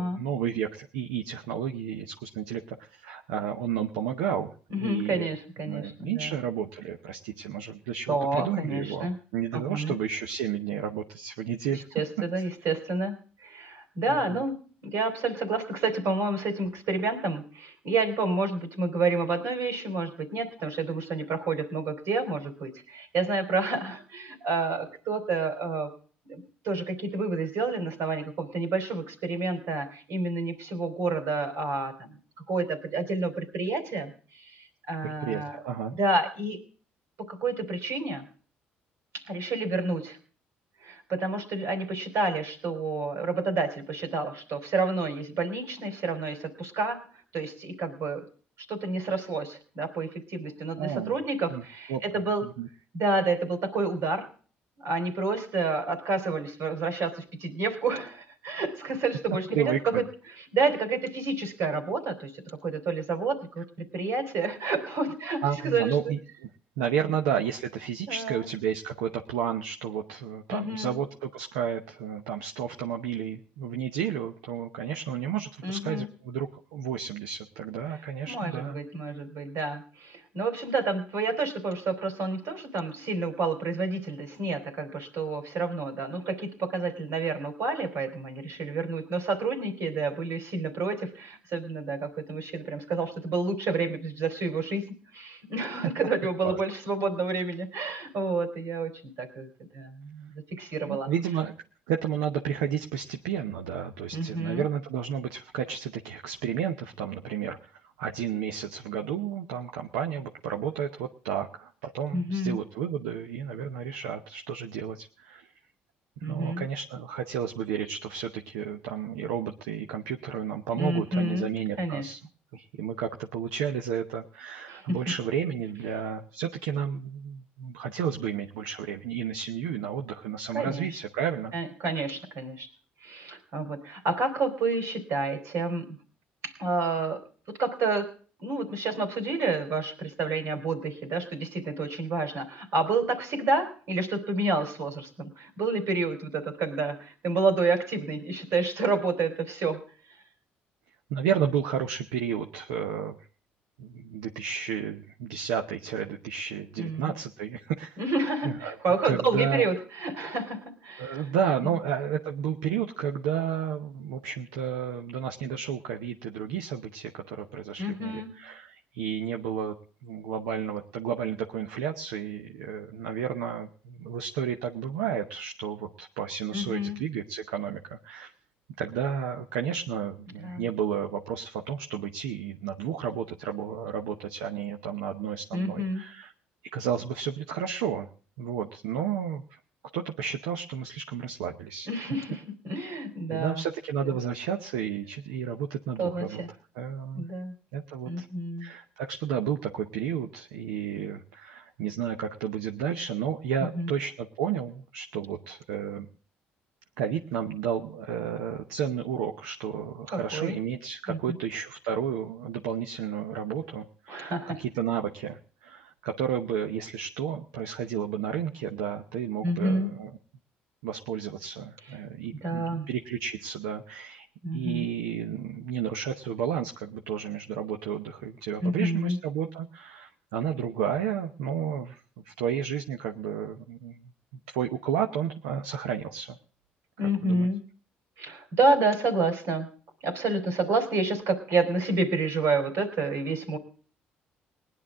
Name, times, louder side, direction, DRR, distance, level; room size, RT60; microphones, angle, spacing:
voice 1, 0.0-5.3 5.7-11.9 14.3-14.4 35.0-36.0 50.8-51.1 51.5-51.6 51.9-52.0 52.4-52.7 59.5-60.0 65.4-66.2 66.8-78.8 96.4-96.6 100.8-101.5 101.9-107.6 108.0-115.5 116.2-122.2 122.5-131.5 151.1-153.2 153.8-158.0 158.4-158.7 159.0-159.6 161.0-169.8 170.0-178.3 178.8-186.3 186.7-188.1 188.4-189.6 189.9-191.9 193.3-196.4 196.7-197.3 197.7-198.3 198.6-206.1 207.0-220.1 220.8-224.3 224.5-234.1 234.5-236.4 237.0-237.5, right 8 dB, 85° right, 4 dB, 0.8 m, -32 dB
voice 2, 4.7-6.4 8.1-9.1 9.5-10.0 11.9-25.9 26.2-32.2 32.5-35.6 35.9-36.6 37.2-38.2 39.1-40.2 40.8-47.0 47.3-48.2 48.6-52.5 52.9-54.3 54.8-60.0 60.5-62.3 62.6-66.1 68.1-68.5 70.5-71.0 75.6-76.1 78.3-101.1 104.1-104.7 112.1-112.6 116.2-116.6 120.7-121.5 121.8-122.0 124.7-125.0 130.5-130.9 131.5-132.7 133.0-136.0 136.4-137.2 137.5-138.1 138.4-149.8 156.8-157.1 158.0-161.2 161.6-161.7 167.8-168.3 176.5-177.0 180.4-180.6 185.5-186.1 191.9-193.6 196.0-196.5 197.1-197.5 198.0-198.7 203.7-203.9 210.1-210.6 211.1-211.4 214.1-214.6 219.4-220.0 222.4-222.9 224.4-224.9 228.6-229.2 237.0-237.6 238.2-239.7 240.0-243.6, right 3 dB, 70° right, 6 dB, 3.4 m, -29 dB
19.5 x 11.0 x 3.7 m, 0.41 s
hypercardioid pair, 60°, 5 cm